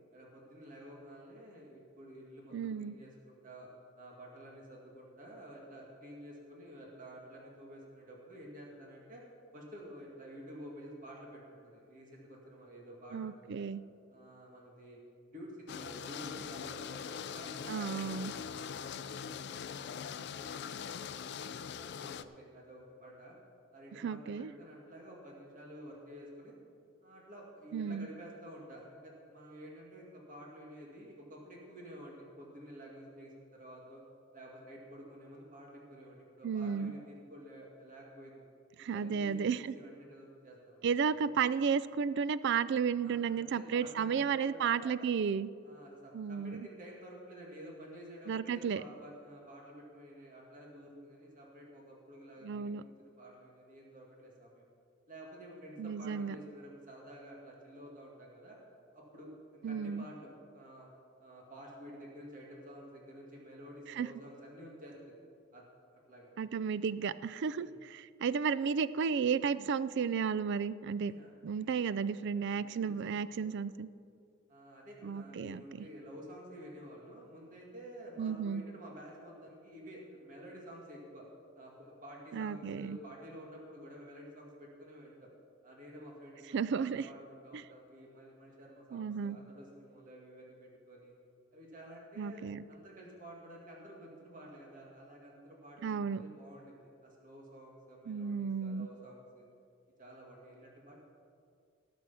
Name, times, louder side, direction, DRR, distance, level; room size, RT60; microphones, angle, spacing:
voice 1, 0.1-3.7 4.0-9.2 9.5-13.7 14.1-15.0 15.3-19.8 20.1-23.4 23.7-26.6 27.0-34.0 34.3-38.5 38.9-40.9 43.0-44.9 45.6-54.6 55.1-58.6 58.9-60.9 61.2-65.1 65.5-65.6 65.9-66.3 67.4-67.8 71.0-73.5 74.5-81.3 81.5-85.3 85.6-91.1 91.5-92.4 92.7-99.5 100.0-101.0, equal, 45° right, -2 dB, 2.0 m, -51 dB
voice 2, 2.5-2.9 13.1-13.8 17.7-18.3 24.0-24.5 27.7-28.1 36.4-36.9 38.8-39.7 40.8-45.5 46.1-46.7 48.3-48.8 52.4-52.8 55.8-56.4 59.6-60.0 64.0-64.1 66.4-71.1 71.4-73.9 75.0-75.9 78.2-78.6 82.3-83.0 86.5-87.1 88.9-89.4 92.2-92.6 95.8-96.2 98.1-98.9, right 6 dB, 60° right, 17 dB, 0.4 m, -33 dB
sound 1, 15.7-22.2, left 7 dB, 60° left, 0.4 m, -42 dB
18.5 x 6.2 x 5.6 m, 2.2 s
head